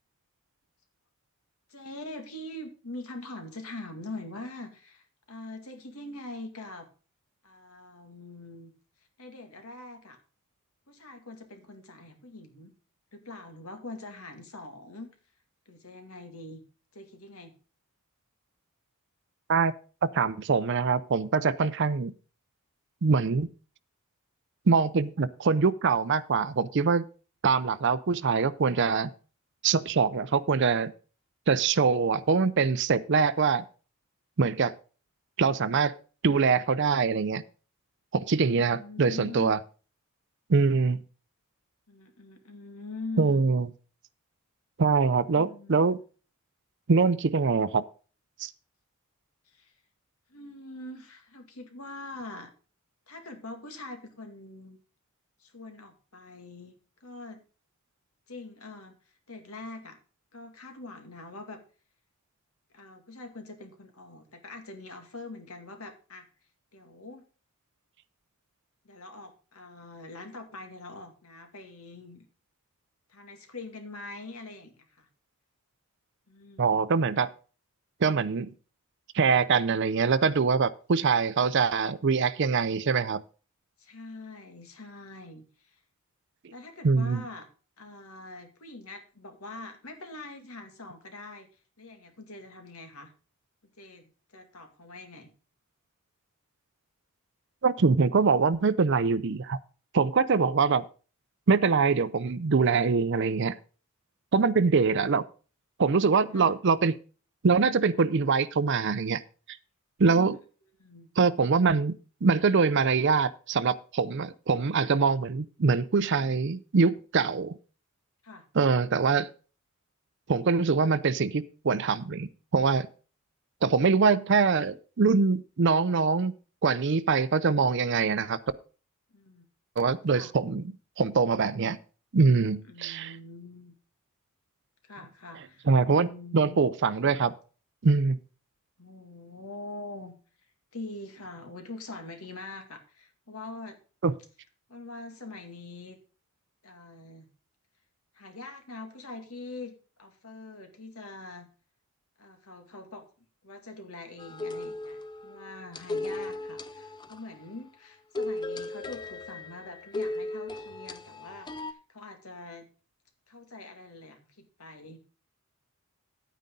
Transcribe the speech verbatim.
เจ๊พี่มีคำถามจะถามหน่อยว่าเออเจ๊คิดยังไงกับเอ่มในเดทแรกอ่ะผู้ชายควรจะเป็นคนจ่ายให้ผู้หญิงหรือเปล่าหรือว่าควรจะหารสองหรือจะยังไงดีเจ๊คิดยังไงถ้าถ้าถามผมนะครับผมก็จะค่อนข้างเหมือนมองเป็นแบบคนยุคเก่ามากกว่าผมคิดว่าตามหลักแล้วผู้ชายก็ควรจะสปอร์ตอะเขาควรจะจะโชว์อะเพราะมันเป็นสเต็ปแรกว่าเหมือนกับเราสามารถดูแลเขาได้อะไรเงี้ยผมคิดอย่างนี้นะครับโดยส่วนตัวอืมอืมอืมอือืมมใช่ครับแล้วแล้วนุ่นคิดยังไงอะครับอืมเราคิดว่าถ้าเกิดว่าผู้ชายเป็นคนชวนออกไปก็จริงเออเดทแรกอ่ะก็คาดหวังนะว่าแบบ เอ่อผู้ชายควรจะเป็นคนออกแต่ก็อาจจะมีออฟเฟอร์เหมือนกันว่าแบบอ่ะเดี๋ยวเดี๋ยวเราออกเอ่อร้านต่อไปเดี๋ยวเราออกนะไปทานไอศครีมกันไหมอะไรอย่างเงี้ยค่ะอืมอ๋อก็เหมือนแบบก็เหมือนแชร์กันอะไรเงี้ยแล้วก็ดูว่าแบบผู้ชายเขาจะ react ยังไงใช่ไหมครับใช่ใช่แล้วถ้าเกิดอืว่ามเอ่อผู้หญิงอะบอกว่าไม่เป็นไรหารสองก็ได้แล้วอย่างเงี้ยคุณเจจะทำยังไงคะคุณเจจะตอบเขาว่ายังไงก็ถึงผมก็บอกว่าไม่เป็นไรอยู่ดีครับผมก็จะบอกว่าแบบไม่เป็นไรเดี๋ยวผมดูแลเองอะไรเงี้ยเพราะมันเป็นเดทอะเราผมรู้สึกว่าเราเราเป็นเราน่าจะเป็นคนอินไว e เขามาอย่างเงี้ยแล้วอืมเออผมว่ามันมันก็โดยมารยาทสำหรับผมอะผมอาจจะมองเหมือนเหมือนผู้ชายยุคเก่าค่ะเออแต่ว่าผมก็รู้สึกว่ามันเป็นสิ่งที่ควรทำเลยเพราะว่าแต่ผมไม่รู้ว่าถ้ารุ่นน้องๆกว่านี้ไปเขาจะมองยังไงอะนะครับอืมแต่ว่าโดยค่ะผมผมโตมาแบบเนี้ยอืมอืมค่ะค่ะใช่เพราะว่าอืโดนปลูกม ฝังด้วยครับอืมโอ้ดีค่ะโอ้ยถูกสอนมาดีมากอ่ะเพราะว่าว่าว่าสมัยนี้เอ่อหายากนะผู้ชายที่ออฟเฟอร์ที่จะเอ่อเขาเขาบอกว่าจะดูแลเองอะไรอย่างเงี้ยว่าหายากค่ะเพราะเหมือนสมัยนี้เขาถูกปลูกฝังมาแบบทุกอย่างให้เท่าเทียมแต่ว่าเขาอาจจะเข้าใจอะไรหลายๆอย่างผิดไป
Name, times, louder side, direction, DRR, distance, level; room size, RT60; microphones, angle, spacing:
voice 1, 1.7-6.9 7.4-8.7 9.2-10.2 10.9-12.7 13.1-15.1 15.7-16.6 16.9-17.5 38.4-39.6 41.9-43.4 45.3-46.0 49.5-49.7 50.3-52.5 53.1-54.8 55.4-57.4 58.3-59.0 59.3-60.0 60.3-61.6 62.7-66.3 66.7-67.2 68.8-72.2 73.1-75.1 76.3-76.9 83.8-85.8 86.5-87.5 87.8-91.5 91.8-93.1 93.8-95.3 106.3-106.5 110.1-110.4 110.8-111.1 118.2-118.4 129.1-129.5 130.1-130.3 132.6-133.7 134.8-136.7 138.8-140.1 140.7-143.8 144.7-146.0 146.6-147.3 148.1-149.7 150.0-151.5 152.2-153.0 153.4-162.7 163.3-165.0, left 2 dB, 80° left, 6 dB, 2.3 m, -43 dB
voice 2, 20.0-22.1 23.0-23.5 24.7-27.0 27.4-29.1 29.6-30.9 31.5-33.6 34.4-34.7 35.4-35.9 36.2-37.4 38.1-39.6 40.5-41.0 43.2-43.7 44.8-46.0 46.9-47.8 48.4-48.5 76.6-77.3 78.0-78.5 79.1-83.2 86.8-87.2 97.6-99.6 99.9-100.8 101.5-103.5 104.3-105.2 105.8-107.0 107.4-109.2 110.0-110.4 111.2-117.6 118.5-119.3 120.3-122.9 123.6-126.3 126.6-128.4 129.8-130.7 131.0-131.8 132.1-133.1 135.7-137.3 137.8-138.2 144.0-144.1, right 5 dB, 55° right, 15 dB, 0.5 m, -24 dB
Toy Piano Breakdown, 154.2-157.4 158.1-161.7, left 2 dB, 20° left, 0.5 m, -36 dB
10.5 x 9.3 x 3.8 m, 0.36 s
head